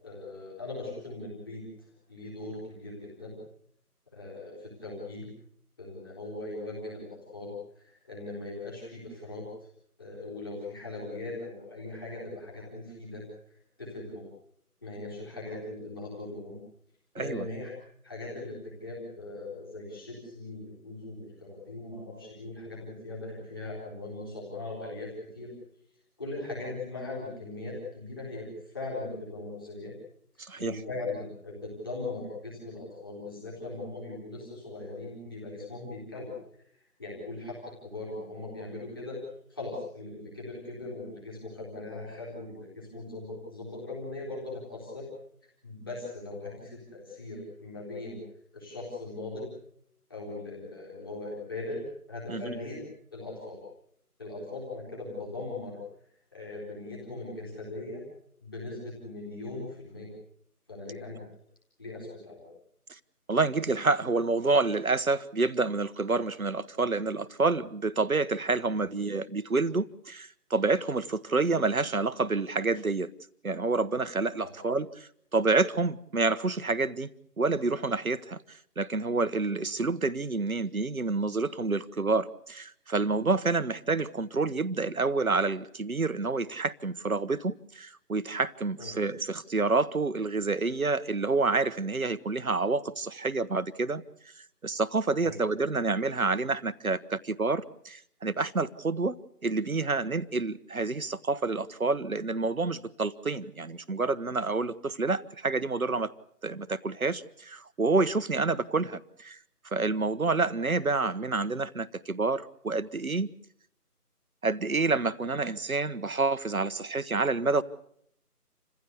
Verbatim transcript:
آه، انا بشوف ان البيت ليه دور كبير جدا آه، في التوجيه، ان هو يوجه الاطفال ان ما يبقاش فيه افراط، آه، ولو في حلويات او اي حاجه تبقى حاجات مفيده تفيدهم، ما هياش الحاجات اللي تضرهم، لان ايوه هي حاجات اللي بتتجاب آه، زي الشيبسي والبوز والكاراتيه وما اعرفش ايه، والحاجات اللي فيها داخل فيها الوان مصنعه والياف كتير. كل الحاجات دي مع الكميات الكبيره هي فعلا بتبقى مؤذيه، صحيح. وفعلا بتدمر جسم الاطفال، بالذات لما هم بيبقوا لسه صغيرين بيبقى جسمهم بيتكون. يعني قول حتى الكبار وهم بيعملوا كده خلاص، اللي كبر كبر واللي جسمه خد مناعه خد واللي جسمه اتظبط اتظبط، رغم ان هي برضه هتاثر. بس لو هتقيس التاثير ما بين الشخص الناضج او اللي هو البالغ هتبقى مهم. ايه الاطفال. الاطفال انا كده بدمر آه، بنيتهم الجسديه بنسبه مليون في الميه، فانا ليه انا ليه اسكت على ده؟ والله إن جيت للحق هو الموضوع للأسف بيبدأ من الكبار مش من الأطفال، لأن الأطفال بطبيعة الحال هم بي بيتولدوا طبيعتهم الفطرية ما لهاش علاقة بالحاجات ديّة، يعني هو ربنا خلق الأطفال طبيعتهم ما يعرفوش الحاجات دي ولا بيروحوا ناحيتها، لكن هو ال السلوك ده بييجي منين؟ بييجي من نظرتهم للكبار، فالموضوع فعلًا محتاج الcontrol يبدأ الأول على الكبير إن هو يتحكم في رغبته، ويتحكم في في اختياراته الغذائية اللي هو عارف إن هي هيكون ليها عواقب صحية بعد كده. الثقافة ديّة لو قدرنا نعملها علينا إحنا ك ككبار، هنبقى إحنا القدوة اللي بيها ننقل هذه الثقافة للأطفال، لإن الموضوع مش بالتلقين، يعني مش مجرد إن أنا أقول للطفل لأ الحاجة دي مضرة ما ت ما تاكلهاش، وهو يشوفني أنا باكلها، فالموضوع لأ نابع من عندنا إحنا ككبار، وقد إيه قد إيه لمّا أكون أنا إنسان باحافظ على صحتي على المدى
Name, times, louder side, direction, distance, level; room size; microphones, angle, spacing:
voice 1, 0.0-3.3 4.1-5.3 5.8-9.7 10.0-14.2 14.8-16.6 17.1-17.7 18.0-25.5 26.2-29.9 30.4-39.2 39.5-45.0 45.4-48.2 48.5-49.5 50.1-52.8 53.1-53.6 54.2-55.8 56.3-58.0 58.4-60.1 60.7-61.2 61.8-62.4 68.8-68.9 74.4-74.8 88.8-89.0 95.2-95.4, left 2 dB, 15° left, 4.3 m, -40 dB
voice 2, 30.4-30.8 52.3-52.6 62.9-63.0 63.3-73.1 73.4-77.1 77.4-94.0 94.6-106.1 106.4-109.4 109.7-113.3 114.4-117.6, right 3 dB, 60° right, 1.3 m, -28 dB
28.0 x 16.0 x 8.3 m
figure-of-eight pair, 175°, 47 cm